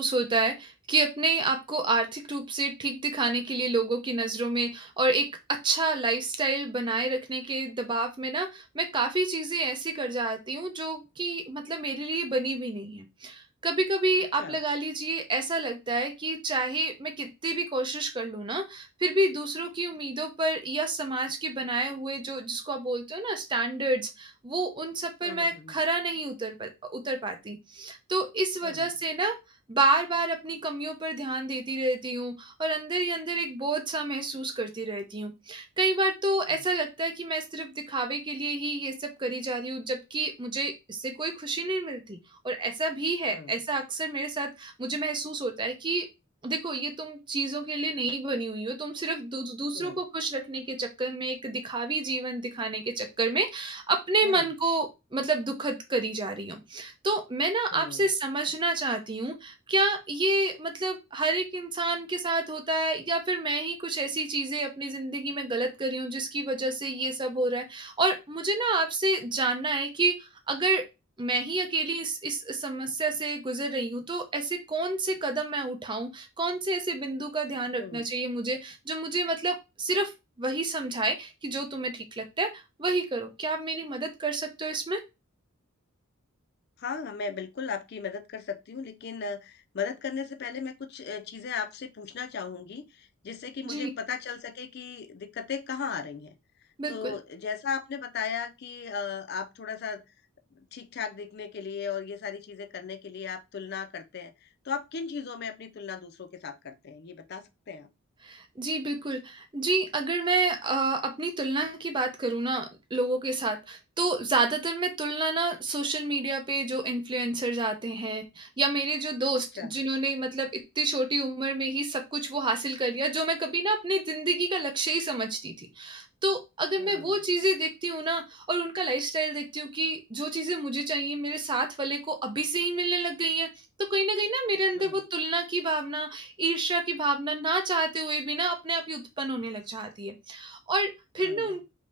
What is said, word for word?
होता है कि अपने आप को आर्थिक रूप से ठीक दिखाने के लिए लोगों की नज़रों में और एक अच्छा लाइफ़स्टाइल बनाए रखने के दबाव में ना, मैं काफ़ी चीज़ें ऐसी कर जाती हूँ जो कि मतलब मेरे लिए बनी भी नहीं है। कभी-कभी आप अच्छा, लगा लीजिए ऐसा लगता है कि चाहे मैं कितनी भी कोशिश कर लूँ ना, फिर भी दूसरों की उम्मीदों पर या समाज के बनाए हुए जो जिसको आप बोलते हो ना स्टैंडर्ड्स, वो उन सब पर मैं हुँ, खरा नहीं उतर प उतर पाती। तो इस वजह हुँ, से ना बार-बार अपनी कमियों पर ध्यान देती रहती हूँ और अंदर ही अंदर एक बोझ-सा महसूस करती रहती हूँ। कई बार तो हुँ, ऐसा लगता है कि मैं सिर्फ़ दिखावे के लिए ही ये सब करी जा रही हूँ, जबकि मुझे इससे कोई खुशी नहीं मिलती और ऐसा भी है, हुँ, ऐसा अक्सर मेरे साथ मुझे महसूस होता है कि देखो ये तुम चीज़ों के लिए नहीं बनी हुई हो, तुम सिर्फ़ दू दूसरों हुँ, को खुश रखने के चक्कर में, एक दिखावी जीवन दिखाने के चक्कर में अपने हुँ, मन को मतलब दुखद करी जा रही हो। तो मैं ना आपसे हुँ, समझना चाहती हूँ, क्या ये मतलब हर एक इंसान के साथ होता है या फिर मैं ही कुछ ऐसी चीज़ें अपनी ज़िंदगी में गलत कर रही हूँ जिसकी वज़ह से ये सब हो रहा है? और मुझे ना आपसे जानना है कि अगर मैं ही अकेली इस इस समस्या से गुज़र रही हूँ, तो ऐसे कौन से कदम मैं उठाऊँ? कौन से ऐसे बिंदु का ध्यान रखना हुँ। चाहिए मुझे, जो मुझे मतलब सिर्फ़ वही समझाए कि जो तुम्हें ठीक लगता है, वही करो। क्या आप मेरी मदद कर सकते हो इसमें? हाँ, मैं बिल्कुल आपकी मदद कर सकती हूँ, लेकिन अ, मदद करने से पहले मैं कुछ अ, चीज़ें आपसे पूछना चाहूँगी, जिससे कि मुझे जी, पता चल सके कि दिक्कतें कहाँ आ रही हैं। बिल्कुल। तो जैसा आपने बताया कि अ, आप थोड़ा-सा ठीक-ठाक दिखने के लिए और ये सारी चीज़ें करने के लिए आप तुलना करते हैं। तो आप किन चीज़ों में अपनी तुलना दूसरों के साथ करते हैं? ये बता सकते हैं आप? जी, बिल्कुल। जी, अगर मैं अ, अपनी तुलना की बात करूँ ना लोगों के साथ, तो ज़्यादातर मैं तुलना ना सोशल मीडिया पे जो इन्फ्लुएंसर्स आते हैं या मेरे जो दोस्त अच्छा। जिन्होंने मतलब इतनी छोटी उम्र में ही सब कुछ वो हासिल कर लिया, जो मैं कभी ना अपनी ज़िंदगी का लक्ष्य ही समझती थी। तो अगर मैं वो हुँ, चीज़ें देखती हूँ ना और उनका लाइफ़स्टाइल देखती हूँ कि जो चीज़ें मुझे चाहिए मेरे साथ वाले को अभी से ही मिलने लग गई हैं, तो कहीं न कहीं ना मेरे अंदर वो हुँ, तुलना की भावना, ईर्ष्या की भावना ना चाहते हुए भी ना अपने आप ही उत्पन्न होने लग जाती है। और फिर ना हुँ,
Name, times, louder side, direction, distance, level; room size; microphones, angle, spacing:
voice 1, 0.0-29.4 29.7-42.2 42.4-46.1 46.4-70.8 71.2-80.1 80.4-85.0 93.6-93.9 96.8-97.1 108.2-120.5 120.8-133.5 133.8-141.6, right 2 dB, 20° right, 0.6 m, -29 dB
voice 2, 25.2-25.7 28.6-28.9 43.3-43.5 49.7-50.0 54.2-54.5 57.7-58.0 77.8-78.0 86.8-96.3 96.9-100.0 100.5-107.9 119.6-119.7 126.8-127.1 134.8-135.0 141.2-141.5, left 6 dB, 45° left, 0.4 m, -36 dB
5.1 x 2.8 x 3.3 m
head